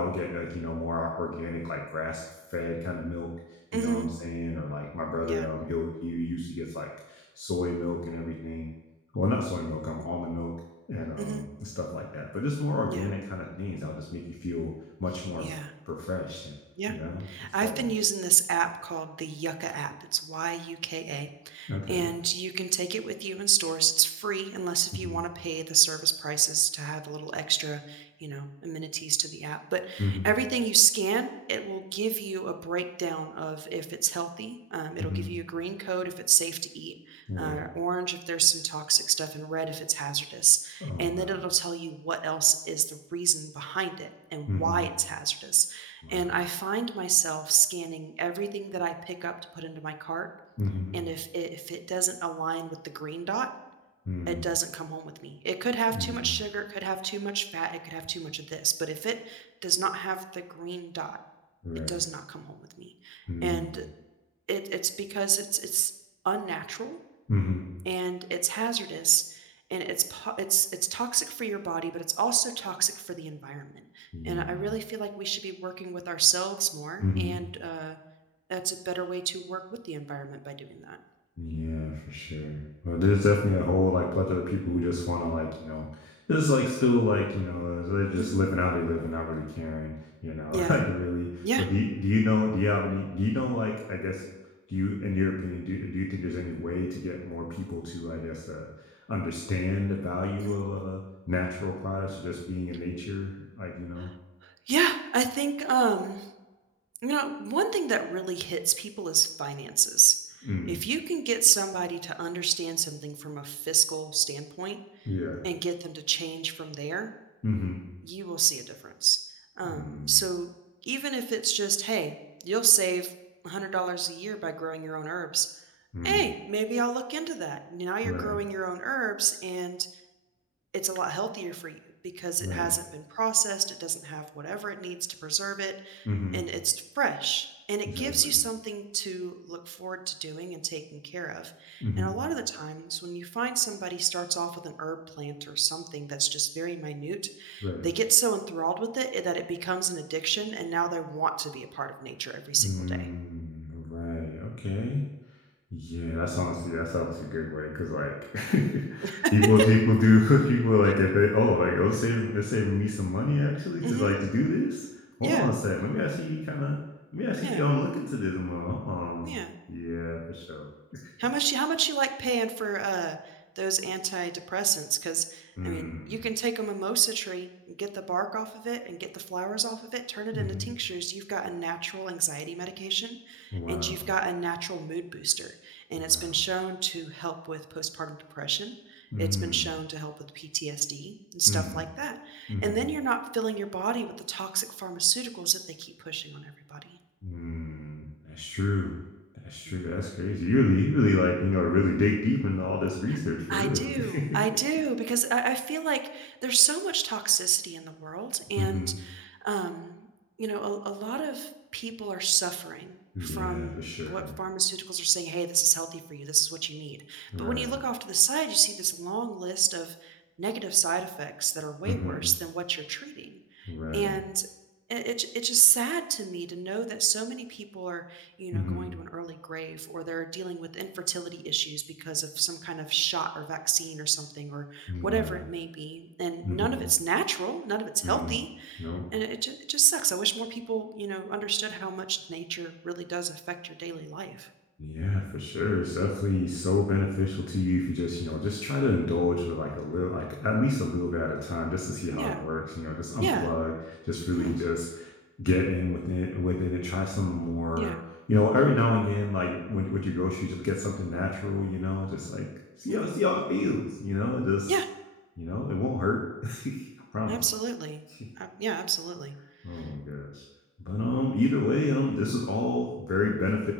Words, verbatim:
I'll get like, you know, more organic, like grass fed kind of milk, you know what I'm Mhm. saying? Or like my brother, Yeah. um, he'll, he usually gets like soy milk and everything. Well, not soy milk, um, almond milk and Mhm. um, stuff like that. But just more Yeah. organic kind of things that'll just make you feel much more Yeah. refreshed, and, Yeah. you know, it's I've been like, using this app called the Yucca app. It's Y U K A, okay. and you can take it with you in stores. It's free unless if you wanna Mhm. pay the service prices to have a little extra, you know, amenities to the app. But Mhm. everything you scan, it will give you a breakdown of if it's healthy. Um, it'll give you a Mhm. green code if it's safe to eat, uh, Right. orange if there's some toxic stuff, and red if it's hazardous. Oh, And then it'll wow. tell you what else is the reason behind it and why it's Mhm. hazardous. And I Wow. find myself scanning everything that I pick up to put into my cart, and Mhm. if it if it doesn't align with the green dot, it Mhm. doesn't come home with me. It could have too much Mhm. sugar, it could have too much fat, it could have too much of this, but if it does not have the green dot, it does Right. not come home with me. And Mm. it it's because it's it's unnatural Mhm. and it's hazardous, and it's po- it's it's toxic for your body, but it's also toxic for the environment. And I Yeah. really feel like we should be working with ourselves more, and Mhm. uh, that's a better way to work with the environment by doing that. Yeah, for sure. Well, there's definitely a whole like plethora of people who just want to like, you know, just like still like, you know, they're just Hmm. living how they live and not really caring, you know, Yeah, like really. yeah. But do you, do you know, do you have any, do you know, like, I guess, do you, in your opinion, do, do you think there's any way to get more people to, I guess, uh, understand the value Mhm. of uh, natural products or just being in nature? Like, you know? Yeah, I think um, you know, one thing that really hits people is finances. If Mm, you can get somebody to understand something from a fiscal standpoint yeah. and get them to change from there, Mm-hmm. you will see a difference. Um, Mm, so even if it's just, hey, you'll save one hundred dollars a year by growing your own herbs. Hey, mm, maybe I'll look into that. Now you're right. growing your own herbs, and it's a lot healthier for you because it Right. hasn't been processed. It doesn't have whatever it needs to preserve it, Mm-hmm. and it's fresh. And it gives you Exactly. something to look forward to doing and taking care of. And a Mhm. lot of the times, when you find somebody starts off with an herb plant or something that's just very minute, they Right. get so enthralled with it eh, that it becomes an addiction. And now they want to be a part of nature every single day. Mm, right. Okay. Yeah, that's honestly that's obviously a good way because like people people do people like if they oh like oh it's saving it's saving me some money actually to Hmm. like to do this. Hold on Yeah. a second. Let me actually kind of let me actually Yeah. um look into this more. Hold on. Yeah. Yeah, for sure. How much how much you like paying for, uh, those antidepressants? Because I mean, you Mm. can take a mimosa tree and get the bark off of it and get the flowers off of it, turn it into Hmm. tinctures, you've got a natural anxiety medication, and you've Wow. got a natural mood booster, and it's been Wow. shown to help with postpartum depression, it's been Mm. shown to help with P T S D and stuff like Mm. that, and then Hmm. you're not filling your body with the toxic pharmaceuticals that they keep pushing on everybody. Mm, that's true. That's true. That's crazy. You really, you really like, you know, really dig deep into all this research for I real. do, I do, because I I feel like there's so much toxicity in the world, and, Hmm. um, you know, a a lot of people are suffering Yeah, for from what sure. pharmaceuticals are saying, "Hey, this is healthy for you, this is what you need." But when you Right. look off to the side, you see this long list of negative side effects that are way worse Hmm. than what you're treating, Right. and it it it's just sad to me to know that so many people are, you know, going to Hmm. an early grave, or they're dealing with infertility issues because of some kind of shot or vaccine or something, or whatever it Yeah. may be. And none of Hmm. it's natural, none of it's Mm. healthy. Nope. And it, ju- it just sucks. I wish more people, you know, understood how much nature really does affect your daily life. Yeah, for sure. It's definitely so beneficial to you if you just, you know, just try to indulge with like a little, like at least a little bit at a time, just to see how it Yeah. works. You know, just Yeah. unplug, just really Hmm. just get in with it, with it, and try some more. Yeah. You know, every now and again, like when with your groceries, just get something natural. You know, just like see how Hmm. see how it feels. You know, Yeah. just you know, it won't hurt. I promise. Absolutely. Uh, yeah, absolutely. Oh my gosh. But um, either way, um, this is all very beneficial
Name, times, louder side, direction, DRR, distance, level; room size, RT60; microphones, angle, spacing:
voice 1, 0.0-2.2 2.5-3.3 3.7-8.7 9.1-10.5 10.9-14.7 15.0-15.5 15.9-16.5 16.9-17.8 21.7-22.1 25.0-25.2 30.0-30.3 35.0-35.3 37.3-37.6 40.8-41.4 44.5-44.9 46.0-46.3 50.6-51.0 54.1-54.5 56.0-56.3 61.6-62.0 63.3-63.8 67.3-67.6 74.1-74.7 77.0-77.4 81.4-89.9 90.2-94.3 94.7-101.0 101.3-104.1 110.5-110.8 115.1-115.4 117.4-117.8 119.6-120.1 125.9-126.2 128.0-128.4 132.4-132.7 136.1-136.4 137.9-138.4 141.8-142.1 147.6-147.9 152.6-155.0 155.7-166.8 167.1-169.3 169.7-171.1 175.6-176.2 180.3-180.6 183.5-184.0 186.0-186.3 189.1-189.7 191.5-191.7 192.5-192.8 197.2-199.0 199.3-204.4 208.6-208.9 213.1-214.3 217.3-217.7 221.8-222.2 223.7-224.2 228.5-228.9 234.9-235.4 236.4-236.8 238.0-238.3 238.8-239.1 244.8-255.1 255.4-257.9 258.3-262.5 262.8-264.7 265.4-266.9 267.1-267.4 268.1-268.3 269.6-270.4 270.8-273.7, left 2 dB, 75° left, 1 dB, 0.6 m, -28 dB
voice 2, 3.7-4.1 5.2-5.5 10.0-10.1 11.2-11.5 12.8-13.1 15.4-15.7 16.8-17.0 17.2-50.3 50.9-53.5 54.3-61.2 61.9-63.9 64.5-65.9 66.2-67.0 67.9-78.0 78.5-79.6 79.9-81.0 88.2-88.5 90.5-90.8 91.4-91.7 100.4-100.6 104.0-104.1 104.4-106.3 107.0-110.2 110.7-114.8 115.4-117.1 118.0-119.2 119.6-120.5 120.9-122.2 122.4-123.1 123.4-125.5 126.0-129.8 130.7-131.8 132.1-136.1 136.3-153.1 159.0-159.3 163.8-164.1 165.2-165.5 167.4-167.7 169.2-169.5 171.2-197.0 199.7-200.0 203.5-210.1 210.4-224.5 224.9-244.5 252.1-252.5 253.2-253.5 254.3-254.5 257.7-258.0 262.9-263.2 264.7-264.9 267.3-268.0 268.4-269.3 269.7-269.9, right 9 dB, 70° right, 11 dB, 0.4 m, -30 dB
5.5 x 4.8 x 3.6 m, 1.1 s
head